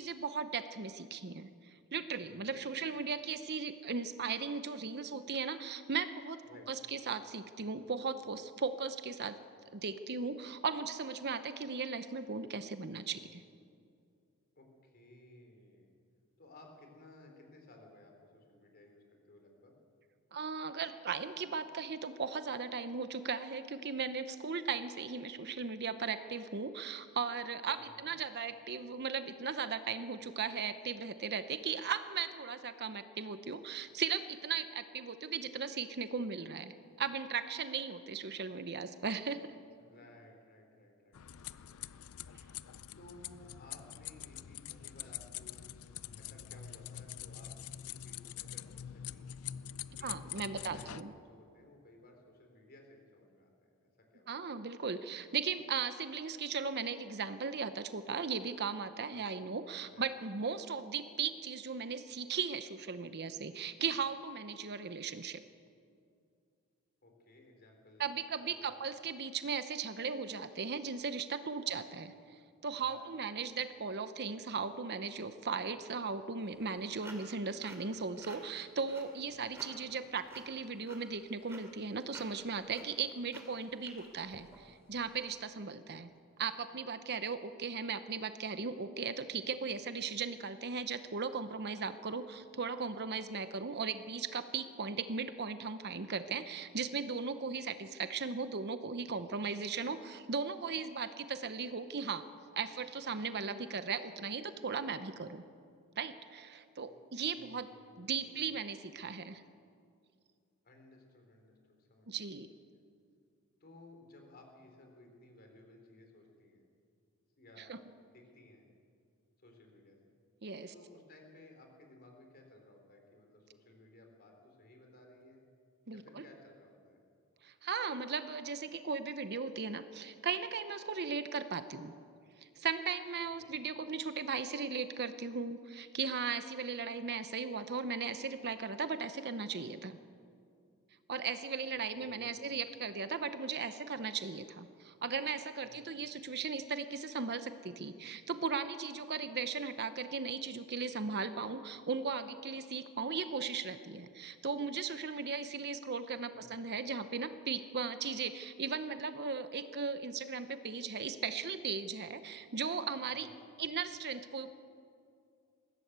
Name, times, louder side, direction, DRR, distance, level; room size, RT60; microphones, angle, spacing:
voice 1, 0.0-1.5 1.9-6.4 6.7-9.4 9.7-13.4 20.3-39.5 50.0-51.1 54.3-65.4 68.0-72.1 72.6-86.1 86.4-102.2 102.5-105.4 106.0-107.7 108.0-109.4 112.1-112.5 117.7-117.8 120.4-120.7 125.9-126.2 127.4-131.9 132.6-140.0 141.1-163.3 163.6-164.6, right 5 dB, 50° right, 11 dB, 0.9 m, -37 dB
voice 2, 2.2-2.5 6.4-6.7 14.6-15.9 16.4-19.8 27.8-28.1 39.8-42.3 43.0-45.7 46.1-49.2 49.9-54.4 59.1-59.3 59.9-60.1 67.0-68.8 71.6-71.8 72.8-73.2 79.3-79.5 106.9-107.0 107.2-108.6 110.6-112.3 113.6-116.6 117.4-117.9 118.1-118.6 119.4-120.0 120.7-125.4 125.9-127.0 133.4-133.5 141.7-142.6 145.6-146.0 156.3-156.6 163.1-163.8, left 2 dB, 45° left, 3 dB, 4.1 m, -59 dB
sound 1, 41.1-51.0, left 11 dB, 70° left, 0.5 m, -45 dB
sound 2, 76.4-85.0, right 1 dB, 10° right, 2.8 m, -53 dB
21.0 x 16.0 x 8.2 m, 2.4 s
head